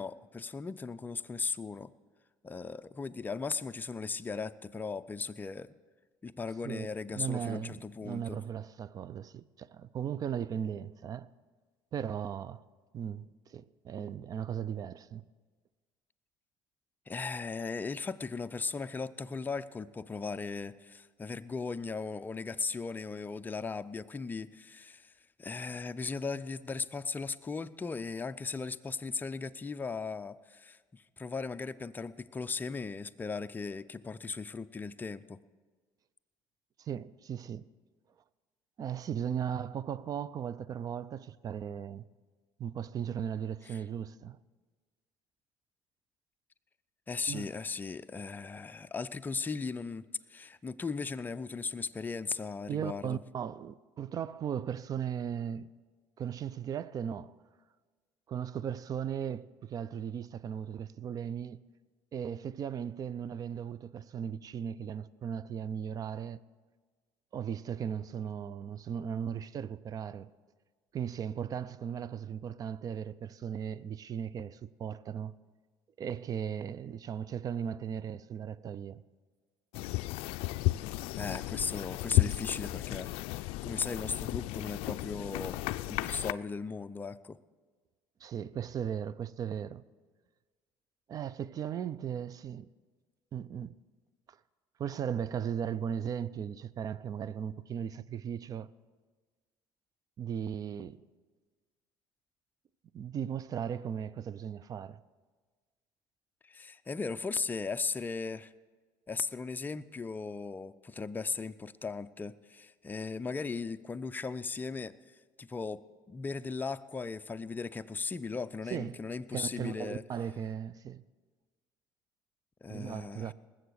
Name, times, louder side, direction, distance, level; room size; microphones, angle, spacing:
voice 1, 0.0-1.9 2.4-5.7 6.2-8.4 17.1-25.1 25.4-35.4 43.7-43.8 47.1-53.2 81.2-83.1 83.6-87.4 106.4-108.5 109.1-115.8 116.1-120.0 122.6-123.3, left 4 dB, 20° left, 0.5 m, -37 dB
voice 2, 6.6-11.3 11.9-12.6 12.9-15.2 36.8-37.7 38.8-42.1 42.6-44.4 47.3-47.5 52.7-55.7 56.2-57.3 58.3-61.6 62.1-66.4 67.3-70.3 70.9-75.3 76.0-79.0 88.2-89.8 91.1-92.7 93.3-93.7 94.3-94.4 94.8-98.7 100.2-101.0 102.9-105.0 118.7-119.0 119.3-121.0 122.7-123.3, right 8 dB, 40° right, 0.5 m, -37 dB
sound 1, 79.7-86.3, left 18 dB, 75° left, 0.4 m, -33 dB
19.5 x 7.8 x 6.4 m
supercardioid pair, 100°, 10 cm